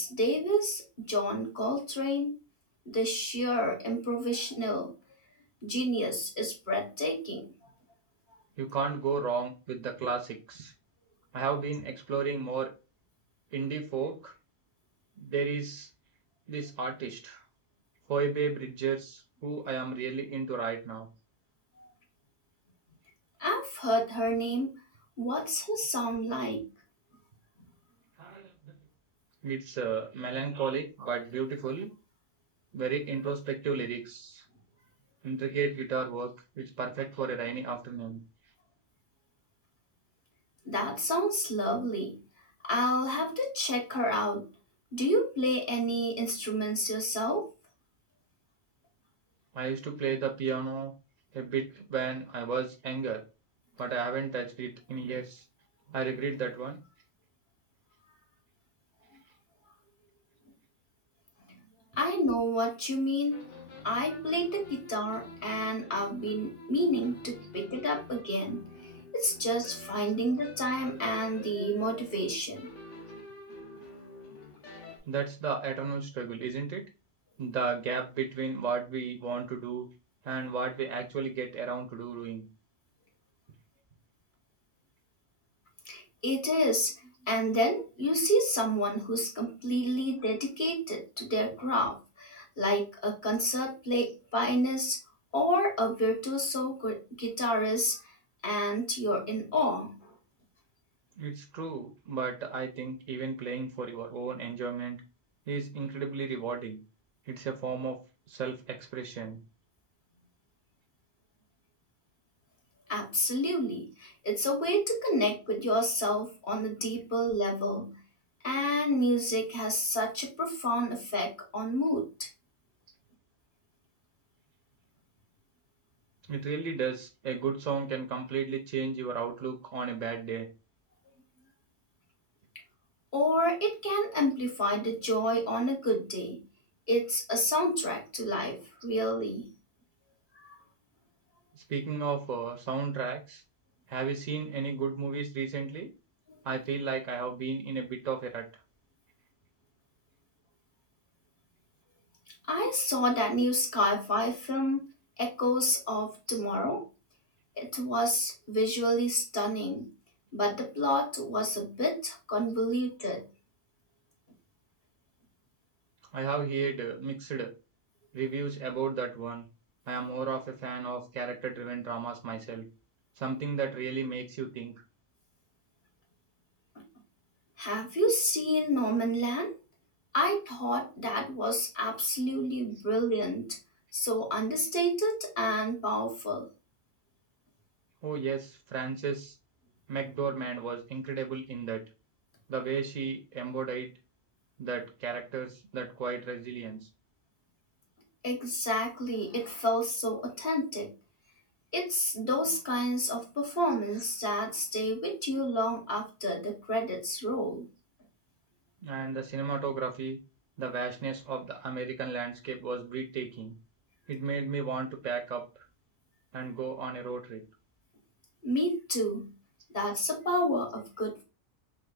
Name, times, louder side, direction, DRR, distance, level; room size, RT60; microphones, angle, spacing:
voice 1, 0.0-2.3 2.9-4.9 5.6-7.5 21.8-21.9 23.4-24.7 25.2-26.6 40.6-42.2 42.6-44.5 44.9-47.4 61.9-63.4 63.8-68.7 69.1-72.7 85.9-86.9 87.2-95.0 95.3-98.0 98.4-100.0 112.9-118.0 118.4-122.3 133.1-136.4 136.9-139.5 140.3-140.6 152.5-154.8 155.2-156.8 157.6-159.9 160.3-163.2 177.6-179.5 180.1-183.6 183.9-186.5 198.2-200.9 201.7-207.7 218.4-219.3 219.7-221.2, equal, 45° left, 1 dB, 1.1 m, -29 dB
voice 2, 8.6-10.7 11.3-12.7 13.5-14.3 15.2-15.9 16.5-17.4 18.1-21.1 28.2-28.8 29.4-31.9 32.7-34.4 35.2-36.3 36.6-38.2 49.5-50.9 51.3-53.2 53.8-55.4 55.9-56.8 75.1-76.8 77.4-79.9 80.2-82.5 101.2-105.0 105.5-106.8 107.3-108.0 108.3-109.4 126.3-130.5 141.6-143.4 143.9-145.9 146.4-148.5 156.3-156.4 166.1-167.5 168.1-169.5 169.9-172.7 173.2-174.7 188.0-189.3 189.9-191.8 192.5-193.9 194.6-196.9 208.8-210.2 210.6-213.5 214.1-215.4 216.3-217.4, right 5 dB, 55° right, 4 dB, 0.5 m, -34 dB
E-Major blues, 63.3-75.0, left 2 dB, 85° left, 1.2 m, -48 dB
3.7 x 3.2 x 2.3 m, 0.30 s
omnidirectional pair, 1.2 m